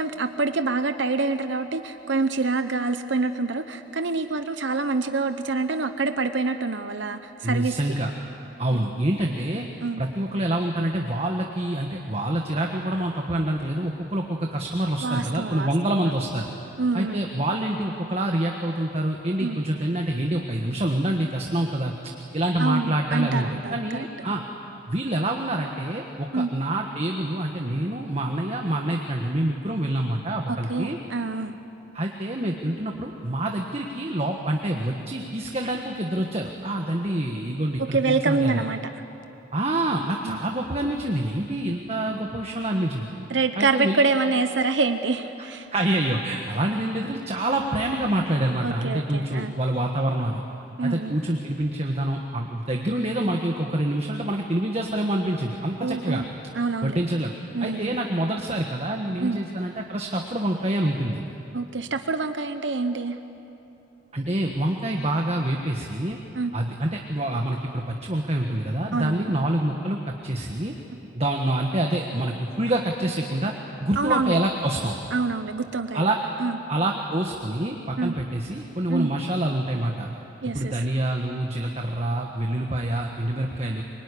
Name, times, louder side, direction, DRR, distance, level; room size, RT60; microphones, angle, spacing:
voice 1, 0.0-7.8 8.7-8.8 9.8-10.0 15.0-15.7 16.8-17.2 19.4-19.6 22.6-24.0 26.3-26.5 30.5-31.6 37.8-38.8 40.2-40.4 43.3-45.7 48.6-49.5 50.8-51.2 55.8-56.3 56.5-57.0 57.5-58.0 59.2-59.4 61.5-63.2 66.3-66.5 68.9-69.3 74.0-74.4 75.1-76.1 76.4-76.6 78.0-78.1 78.9-79.1 80.4-80.7, right 3 dB, 75° right, 9 dB, 0.9 m, -26 dB
voice 2, 7.4-8.1 8.6-9.6 10.0-16.5 16.9-24.4 24.9-31.0 31.9-38.6 39.5-43.1 43.5-44.0 45.4-45.5 45.7-50.4 50.8-56.2 56.8-57.3 57.6-61.2 64.1-66.2 66.5-70.7 71.1-73.5 73.8-75.0 75.9-76.2 76.7-80.1 80.5-83.8, right 1 dB, 35° right, 2 dB, 1.5 m, -26 dB
24.5 x 22.5 x 10.0 m, 2.9 s
head